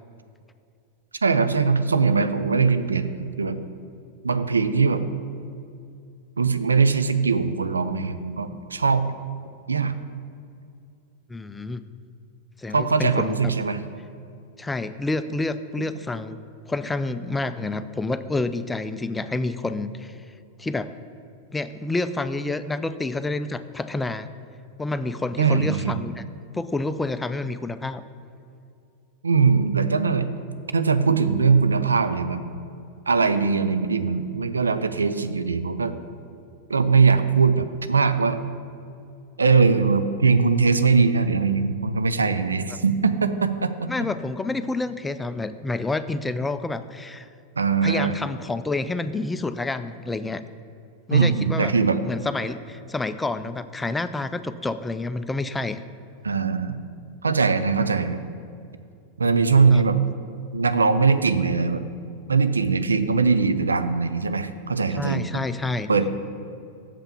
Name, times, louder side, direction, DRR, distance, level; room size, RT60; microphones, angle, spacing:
voice 1, 1.2-3.6 4.2-5.0 6.4-9.1 9.7-10.0 12.7-13.8 25.4-26.0 29.2-30.3 30.7-32.4 33.1-35.9 36.7-38.4 39.4-43.9 47.6-48.1 51.1-52.0 56.2-56.8 57.2-58.2 59.2-60.0 60.5-61.8 62.3-65.4 65.9-66.1, right 5 dB, 75° right, 10 dB, 0.4 m, -21 dB
voice 2, 11.3-11.8 12.6-13.5 14.6-16.4 16.7-20.2 20.6-20.9 21.5-24.3 24.8-26.2 26.5-28.0 43.9-47.3 47.8-50.4 51.1-51.7 52.1-55.8 59.7-59.8 65.0-65.9, left 2 dB, 10° left, 12 dB, 0.3 m, -28 dB
7.0 x 5.4 x 7.0 m, 2.5 s
figure-of-eight pair, 90°, 0 cm